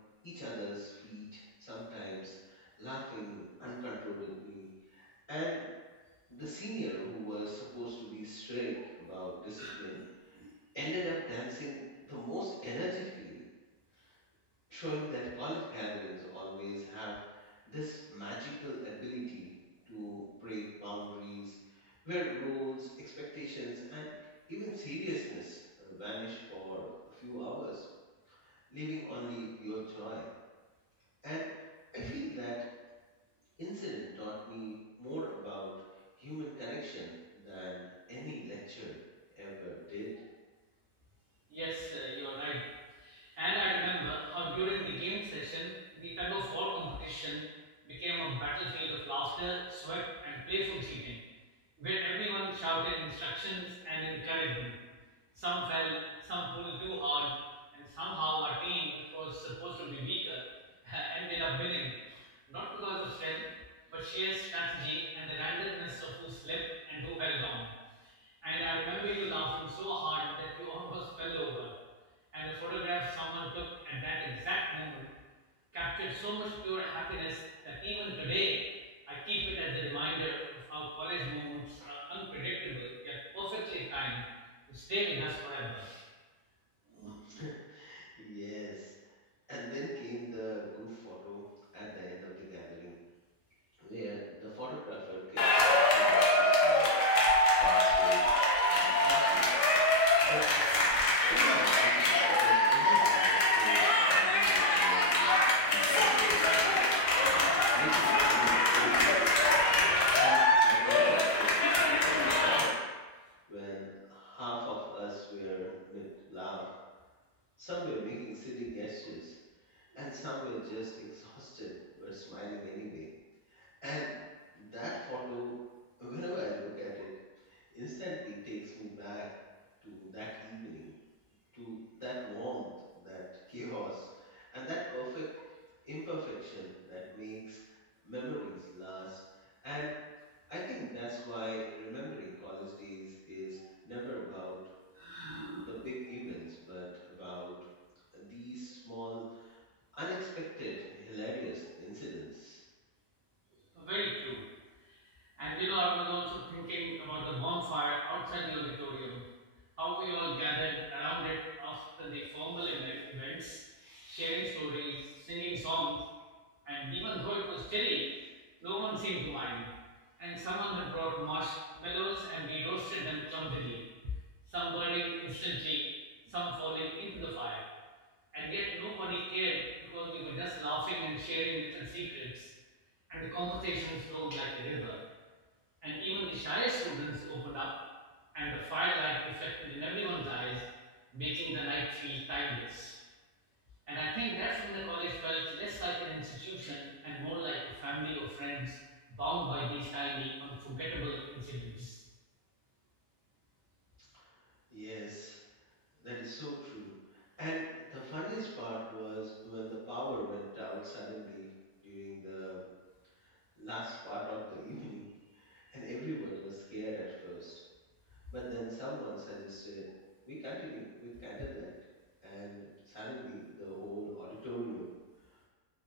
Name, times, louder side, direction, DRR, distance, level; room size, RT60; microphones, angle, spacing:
voice 1, 0.2-5.6 6.3-10.4 10.7-13.4 14.7-19.5 19.9-27.8 28.3-30.3 31.2-31.7 31.9-32.7 33.6-39.0 39.4-40.1 87.2-89.2 89.5-91.4 91.7-92.9 93.8-97.0 97.3-98.2 98.7-99.5 100.0-100.4 101.3-106.8 107.5-109.7 110.1-112.7 113.5-116.7 117.6-119.4 119.7-123.0 123.5-124.1 124.5-125.5 126.0-127.1 127.4-129.2 129.8-130.9 131.5-133.2 133.5-135.2 135.8-137.8 138.0-139.9 140.5-143.6 143.8-144.7 145.6-147.7 148.1-149.6 150.0-152.6 204.1-204.3 204.7-205.4 206.0-211.4 211.8-212.6 213.2-217.6 218.3-219.8 220.2-221.7 222.2-224.9, equal, 30° left, -13 dB, 0.7 m, -42 dB
voice 2, 41.5-42.6 43.0-47.4 47.9-51.2 51.8-54.7 55.3-57.3 57.7-60.4 60.8-62.2 62.5-63.4 63.9-67.7 68.0-71.7 72.3-75.1 75.7-78.6 79.1-84.2 84.7-86.0 86.9-87.4 119.9-120.0 145.0-145.6 153.7-154.4 154.8-155.0 155.4-159.2 159.8-166.0 166.7-168.1 168.6-169.7 170.2-173.8 174.5-175.8 176.3-177.6 178.3-182.5 183.1-185.0 185.8-187.7 188.3-190.6 191.1-193.0 193.9-198.8 199.2-202.0, right 1 dB, 80° right, -7 dB, 0.6 m, -37 dB
sound 1, 95.4-112.6, left 1 dB, 75° left, 1.1 m, -25 dB
3.0 x 2.0 x 2.4 m, 1.3 s
omnidirectional pair, 1.8 m